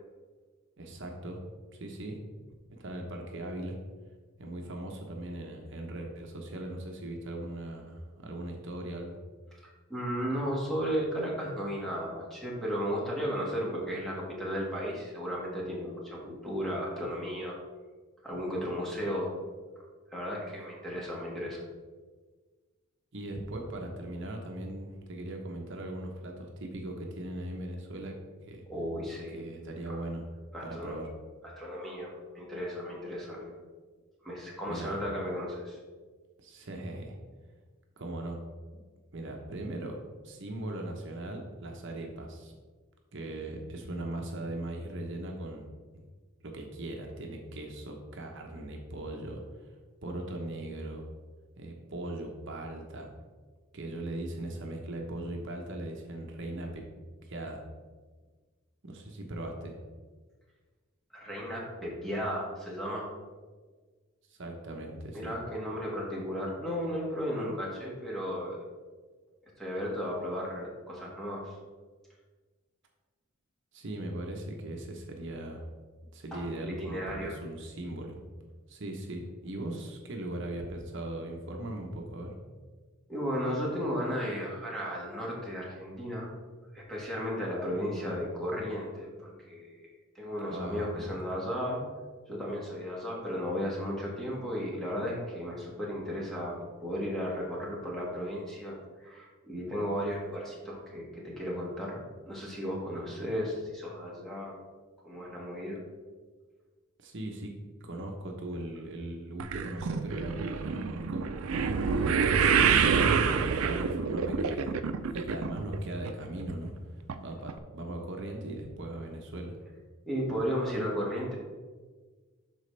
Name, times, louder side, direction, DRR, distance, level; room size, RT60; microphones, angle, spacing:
voice 1, 0.8-1.4 1.7-2.2 2.7-3.8 4.4-9.1 23.1-28.2 28.4-28.6 29.3-30.3 30.6-31.1 34.7-35.0 36.4-37.2 38.0-38.4 39.1-40.0 40.2-42.5 43.1-45.7 45.9-46.0 46.4-49.4 50.0-51.0 51.6-53.1 53.7-56.8 57.3-57.6 58.8-59.8 64.3-65.3 73.7-75.7 76.1-78.2 78.7-82.3 87.7-88.3 90.5-91.2 107.0-107.5 107.8-114.8 115.1-116.7 117.2-119.6, right 1 dB, 60° right, 1 dB, 0.9 m, -39 dB
voice 2, 9.5-17.6 18.2-19.4 19.8-19.9 20.1-21.6 28.7-29.4 29.9-30.0 30.5-31.0 31.4-33.5 34.2-35.8 61.1-63.1 65.1-68.6 69.6-71.6 76.3-77.3 83.1-86.3 86.7-89.9 90.2-91.8 92.3-104.6 105.0-105.8 120.1-121.4, equal, ahead, -5 dB, 1.7 m, -34 dB
sound 1, 109.4-115.8 116.1-116.5 117.1-117.2 117.5-117.6, right 6 dB, 80° right, 0.5 m, -27 dB
12.0 x 4.2 x 3.3 m, 1.4 s
head